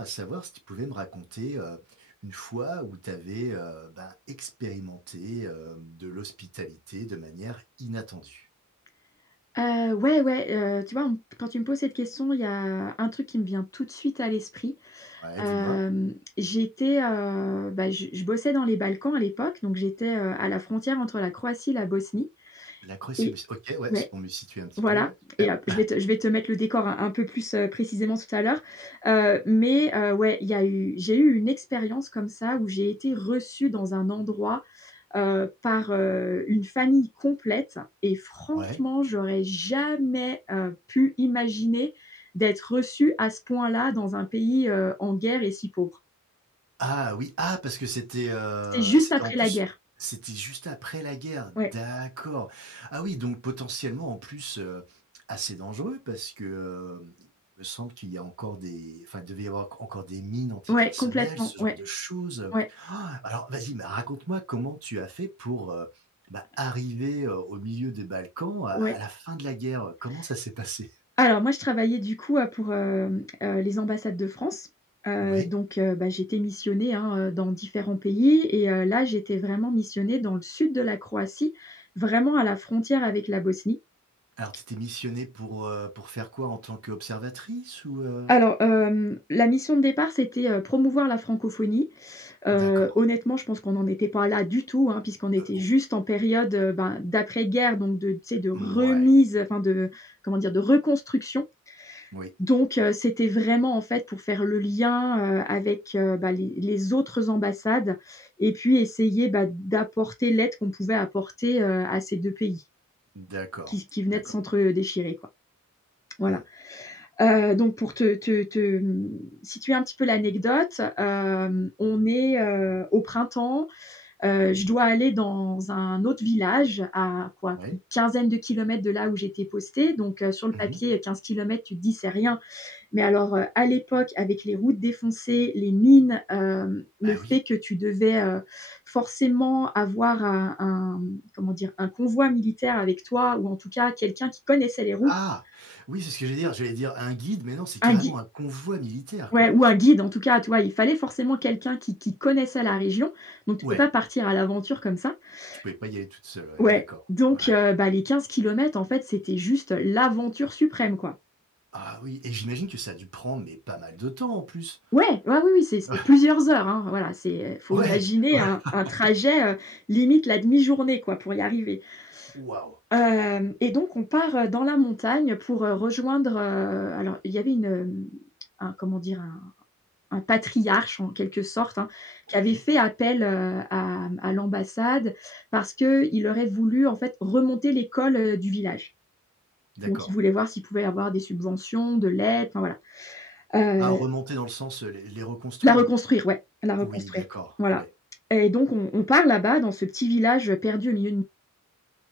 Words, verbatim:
À savoir si tu pouvais me raconter, heu, une fois où tu avais, heu, ben, expérimenté, hem, de l'hospitalité de manière inattendue? Heu, ouais, ouais, heu, tu vois, on quand tu me poses cette question, il y a un truc qui me vient tout de suite à l'esprit. Ouais, dis-moi? Hem, j'étais, heu, bah, je je bossais dans les Balkans à l'époque, donc j'étais, heu, à la frontière entre la Croatie et la Bosnie La Croatie, et OK, ouais, c'est ouais, pour me situer un petit peu, ouais, voilà, et super. hop, je vais te je vais te mettre le décor un un peu plus, heu, précisément tout à l'heure. Heu, mais heu, ouais, il y a eu j'ai eu une expérience comme ça où j'ai été reçue dans un endroit, heu, par, heu, une famille complète, et Ouais, franchement, j'aurais jamais, heu, pu imaginer d'être reçue à ce point-là dans un pays, heu, en guerre et si pauvre. ah oui, ah parce que c'était, C'était heu, juste c'était en après la plus guerre. c'était juste après la guerre, Ouais. d'accord. Ah oui, donc potentiellement en plus, heu, assez dangereux parce que, hem, il me semble qu'il y a encore des enfin, il devait y avoir encore des mines Ouais, antipersonnelles, complètement, ce genre de ouais, choses. ouais. Ah, alors vas-y, mais raconte-moi comment tu as fait pour, heu, bah, arriver, heu, au milieu des Balkans à à Ouais. la fin de la guerre? Comment ça s'est passé? Alors moi, je travaillais du coup, heu, pour, hem, heu, les ambassades de France. Heu, Ouais, donc heu, bah, j'étais missionnée, hein, heu, dans différents pays, et heu, là, j'étais vraiment missionnée dans le sud de la Croatie, vraiment à la frontière avec la Bosnie. alors tu étais missionnée pour, heu, pour faire quoi en tant qu'observatrice ou, heu? Alors, hem, la mission de départ, c'était, heu, promouvoir la francophonie. Heu, D'accord. Honnêtement, je pense qu'on n'en était pas là du tout, hein, puisqu'on était Heu, juste en période, heu, ben, d'après-guerre, donc de tu sais, de mouais, remise, enfin de comment dire? De reconstruction. oui. Donc heu, c'était vraiment, en fait, pour faire le lien, heu, avec, heu, bah, les les autres ambassades, et puis essayer, bah, d'apporter l'aide qu'on pouvait apporter, heu, à ces deux pays D'accord, qui qui venaient de d'accord. s'entre-déchirer, quoi. Voilà. Mmh. Heu, donc pour te te te, mmh, situer un petit peu l'anecdote, hem, on est, heu, au printemps, heu, je dois aller dans un autre village à quoi? Une Ouais. quinzaine de kilomètres de là où j'étais postée, donc heu, sur le Mmh. papier, quinze kilomètres, tu te dis: «C'est rien». Mais alors, heu, à l'époque, avec les routes défoncées, les mines, hem, le Bah fait oui. que tu devais, heu, forcément avoir un un comment dire? Un convoi militaire avec toi, ou en tout cas quelqu'un qui connaissait les routes, Ah! Oui, c'est ce que j'allais dire. J'allais dire un guide, mais non, c'est un carrément gui un convoi militaire, ouais, quoi. ou un guide en tout cas, tu vois? Il fallait forcément quelqu'un qui qui connaissait la région, donc tu peux pas Ouais, partir à l'aventure comme ça. tu pouvais pas y aller toute seule, ouais, Ouais, d'accord. donc Ouais. heu, bah, les quinze kilomètres, en fait, c'était juste l'aventure suprême, quoi. Ah oui et j'imagine que ça a dû prendre, mais pas mal de temps en plus? Ouais, ouais, oui, oui, c'est c'est plusieurs heures, hein, voilà, c'est, faut Ouais, imaginer ouais. un un trajet, heu, limite la demi-journée, quoi, pour y arriver. Waouh! Hem Et donc on part, heu, dans la montagne pour, heu, rejoindre, heu, alors il y avait une, hem, un comment dire? Un un patriarche en quelque sorte, hein, qui avait Ouais. fait appel, heu, à à l'ambassade parce qu'il aurait voulu, en fait, remonter l'école, heu, du village. Donc il D'accord. voulait voir s'il pouvait avoir des subventions, de l'aide, enfin voilà. Ah, Heu remonter dans le sens, heu, les les La reconstruire? reconstruire, ouais, la Oui, reconstruire, d'accord, voilà, ouais. et donc on on part là-bas dans ce petit village perdu au milieu d'une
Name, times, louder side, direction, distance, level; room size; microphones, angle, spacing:
voice 1, 0.0-8.4 15.2-15.8 22.8-25.1 25.4-25.8 38.5-38.8 46.8-49.6 50.0-54.8 55.3-57.3 57.6-65.9 66.3-70.9 75.2-75.5 84.4-88.3 92.5-92.9 95.4-95.7 98.5-99.1 102.1-102.3 113.1-113.7 114.1-114.3 116.3-116.4 127.5-127.8 130.5-130.8 137.0-137.4 145.0-149.5 153.6-153.9 155.6-157.0 157.3-157.6 161.7-164.8 165.9-166.1 167.7-168.0 168.3-168.9 172.3-172.8 182.3-182.6 189.7-190.1 193.8-195.8 196.8-197.9, right 2 dB, 85° right, 1.3 m, -33 dB
voice 2, 9.5-22.3 22.6-22.8 23.2-23.3 23.9-24.0 24.8-25.1 25.4-34.6 35.1-41.9 42.3-45.9 48.7-49.7 51.6-51.7 60.7-61.7 62.5-62.6 68.7-68.9 71.2-74.6 75.0-83.8 88.3-101.4 101.8-102.0 102.4-112.6 113.7-115.1 116.2-127.6 127.9-145.1 147.8-148.1 149.3-155.6 156.6-156.8 157.1-161.1 164.9-172.3 172.9-178.1 178.6-179.5 180.1-188.9 189.8-194.0 195.6-196.4 196.6-197.2 197.6-197.8 198.3-201.2, left 1 dB, 15° left, 0.6 m, -24 dB
3.5 x 3.1 x 2.6 m
head